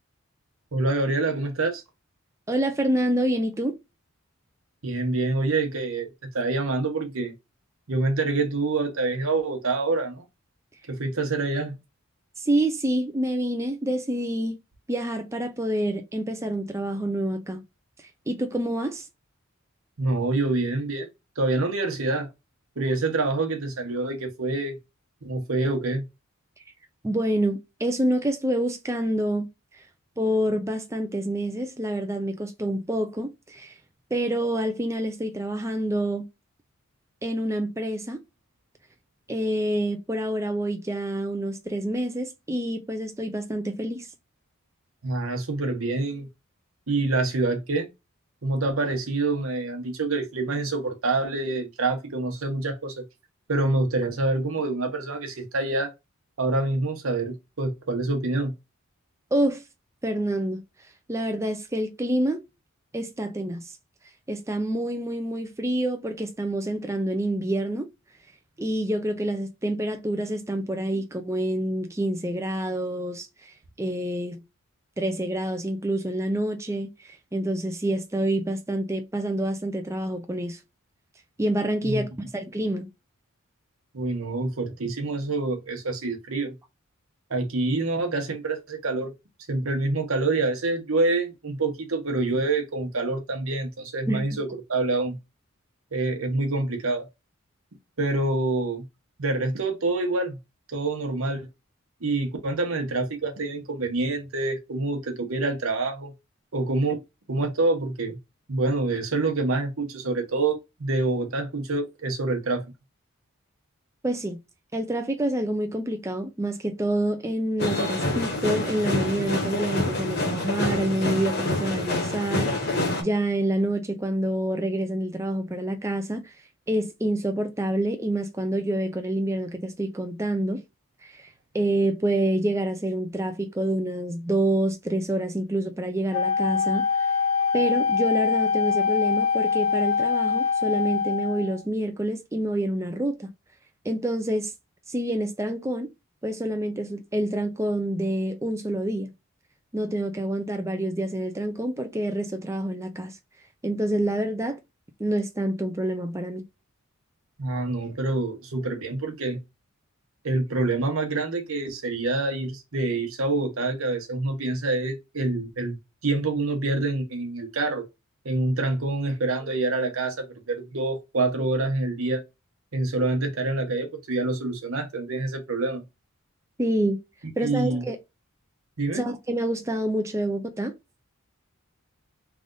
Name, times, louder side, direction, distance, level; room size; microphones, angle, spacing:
voice 1, 0.7-1.8 4.8-6.1 6.3-7.3 7.9-10.2 10.9-11.8 20.0-21.1 21.4-22.3 22.8-24.8 25.2-26.0 45.0-46.3 46.9-47.9 48.4-53.0 53.5-55.9 56.4-58.5 81.8-82.0 83.9-86.5 87.3-89.1 89.5-95.2 95.9-97.1 98.0-98.8 99.2-100.4 100.7-101.5 102.0-106.1 106.5-107.0 107.3-108.2 108.5-112.6 157.4-159.4 160.2-165.8 166.0-167.9 168.2-172.2 172.7-175.8 177.4-177.8 178.8-179.0, right 2 dB, 70° right, 1.0 m, -26 dB
voice 2, 2.5-3.8 12.4-14.6 14.9-17.6 18.3-19.1 27.0-29.5 29.7-29.8 30.2-33.7 34.1-36.2 37.2-38.2 39.3-44.1 59.3-59.6 60.0-60.6 61.1-62.4 62.9-63.8 64.3-67.9 68.6-74.4 75.0-76.9 77.3-80.6 81.4-82.1 82.3-82.9 94.1-94.2 114.0-114.4 114.7-126.3 126.7-130.6 131.0-131.3 131.5-137.1 137.5-143.3 143.8-144.5 144.9-145.9 146.2-149.1 149.7-153.2 153.6-154.6 155.0-156.4 176.6-177.0 177.4-178.0 178.9-180.8, right 1 dB, 15° right, 0.4 m, -27 dB
sound 1, 117.6-123.0, left 2 dB, 45° left, 1.0 m, -27 dB
Wind instrument woodwind instrument, 136.1-141.6, left 6 dB, 70° left, 1.2 m, -24 dB
3.4 x 2.5 x 3.7 m
head